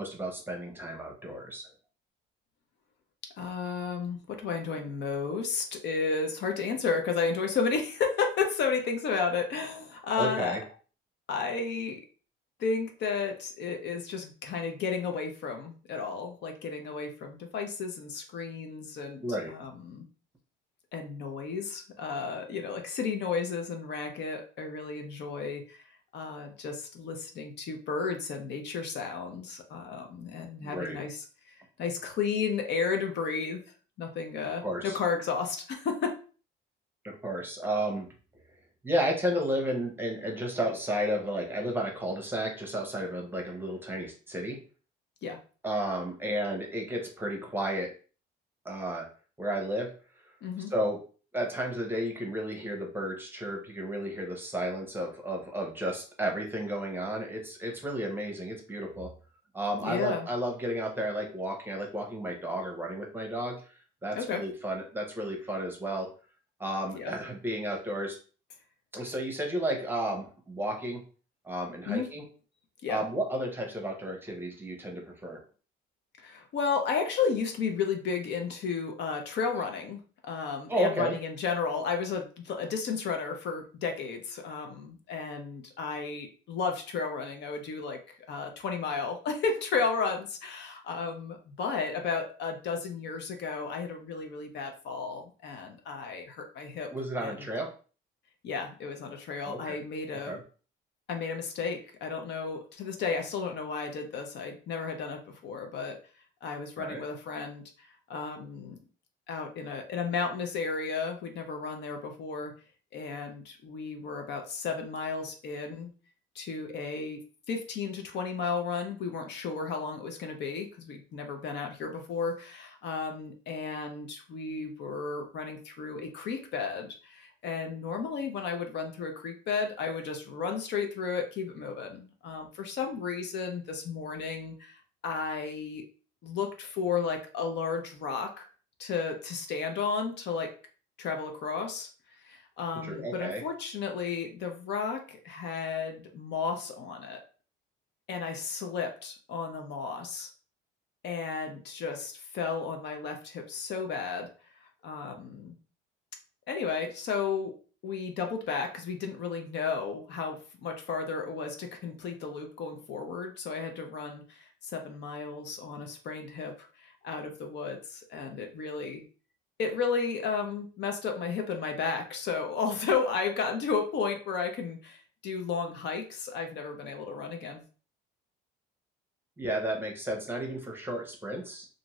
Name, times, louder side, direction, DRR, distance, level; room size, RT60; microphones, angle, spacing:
voice 1, 0.0-1.6 10.2-10.6 19.2-19.5 30.6-31.0 34.6-35.0 37.0-38.1 38.8-44.6 45.6-47.9 48.6-49.1 49.4-49.9 50.7-51.0 51.3-59.1 59.5-63.6 64.0-66.1 66.6-68.2 68.9-71.0 71.4-72.2 72.9-75.4 80.7-81.2 96.9-97.7 99.5-99.8 100.3-100.4 106.8-107.0 142.8-143.4 179.4-181.7, equal, 10° right, 1 dB, 0.7 m, -32 dB
voice 2, 3.4-10.6 11.3-12.0 12.6-20.1 20.9-25.8 26.1-33.6 34.0-36.2 45.2-45.4 50.4-50.7 59.8-60.3 64.1-64.4 66.9-67.1 71.8-72.1 72.8-73.0 76.2-88.0 88.3-96.9 97.2-97.3 98.4-100.4 101.1-106.0 106.4-107.6 108.1-108.8 109.3-112.5 112.9-115.9 116.4-117.2 117.5-135.8 136.2-138.4 138.8-140.5 141.0-141.9 142.2-147.2 148.1-150.3 151.0-154.3 154.8-155.5 156.5-157.5 157.8-169.0 169.6-177.6, left 5 dB, 60° left, 4 dB, 0.6 m, -33 dB
2.6 x 2.5 x 3.0 m, 0.38 s
cardioid pair, 125°, 20 cm